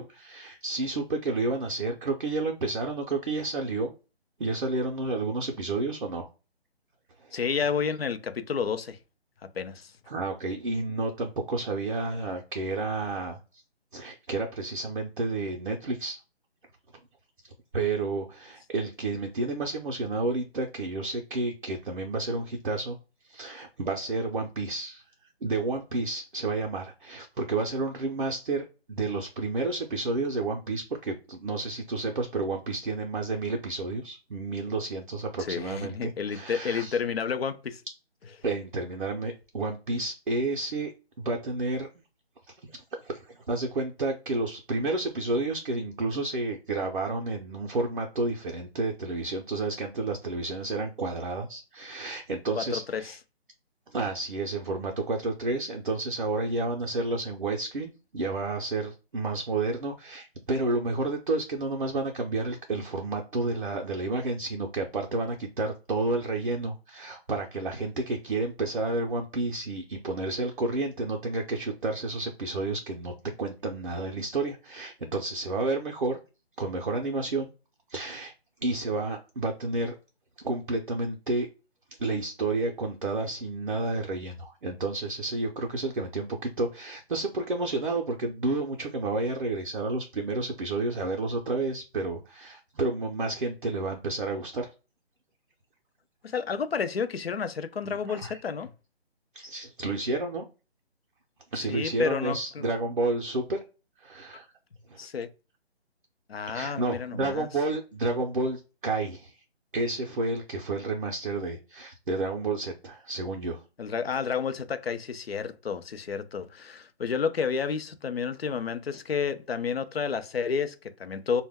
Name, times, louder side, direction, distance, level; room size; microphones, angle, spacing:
voice 1, 0.0-3.9 4.4-6.3 7.2-7.4 10.1-13.4 13.9-16.2 17.7-23.0 23.2-25.0 25.4-37.0 38.4-40.9 41.2-41.9 42.5-53.2 53.9-76.2 76.6-77.5 77.9-78.3 78.6-79.9 80.4-81.5 82.0-94.7 97.8-98.4 99.3-100.4 101.5-103.6 104.0-104.5 104.9-105.0 106.5-109.3 109.7-113.6, right 2 dB, 50° right, 0.5 m, -30 dB
voice 2, 7.3-9.0 9.5-9.9 35.4-37.8 52.5-53.0 96.2-98.7 101.6-102.7 105.0-105.3 106.3-107.5 113.8-121.4, left 6 dB, 65° left, 0.5 m, -30 dB
2.1 x 2.1 x 3.4 m
hypercardioid pair, 180°, 33 cm